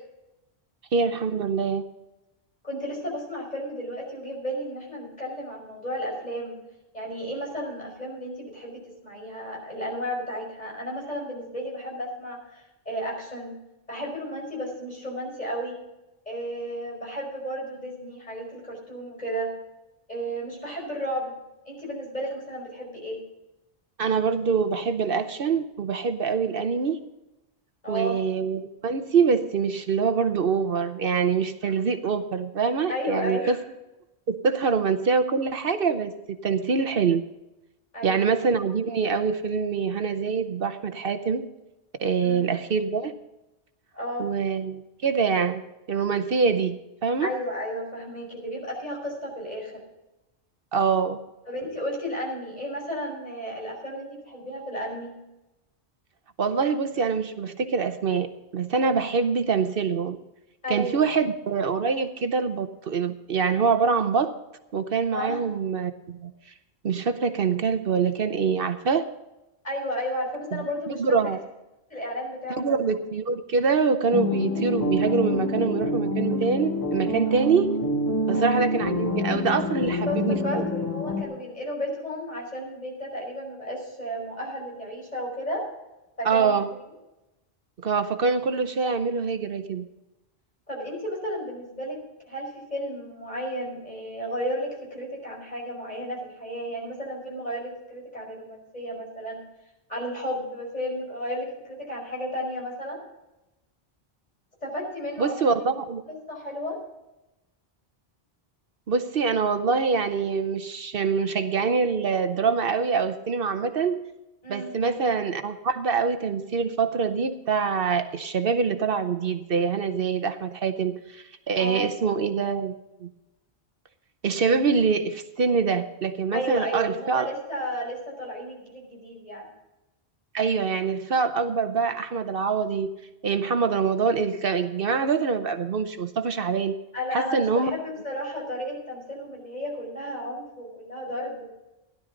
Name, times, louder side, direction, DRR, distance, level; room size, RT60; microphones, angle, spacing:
voice 1, 0.9-1.8 24.0-27.0 27.9-33.6 34.3-37.2 38.0-41.4 42.0-43.1 44.2-45.6 45.9-46.8 47.0-47.3 50.7-51.2 56.4-60.2 60.7-64.3 64.7-66.3 66.8-69.1 70.5-70.6 71.0-71.4 72.6-77.8 78.3-80.7 86.2-86.7 87.8-89.9 105.2-106.0 108.9-114.0 114.5-122.7 123.0-123.1 124.2-127.3 130.3-132.9 133.2-136.7 137.1-137.7, right 5 dB, 65° right, 9 dB, 1.0 m, -25 dB
voice 2, 2.6-6.5 6.9-13.6 13.9-15.8 16.3-19.5 20.1-21.3 21.7-23.2 27.8-28.2 32.9-33.6 37.9-38.2 42.2-42.5 43.9-44.3 47.2-49.8 51.5-55.1 60.6-61.0 65.1-65.4 69.6-71.4 71.9-72.8 77.3-77.5 78.3-78.6 80.1-85.6 86.2-86.5 90.7-92.0 92.3-99.4 99.9-103.0 104.6-105.5 106.1-106.8 114.4-114.7 121.6-121.9 126.3-129.5 136.9-137.8 138.0-141.5, equal, 40° left, -1 dB, 5.3 m, -33 dB
sound 1, 74.1-81.2, left 1 dB, 20° left, 2.1 m, -27 dB
16.5 x 11.5 x 3.9 m, 0.95 s
omnidirectional pair, 1.0 m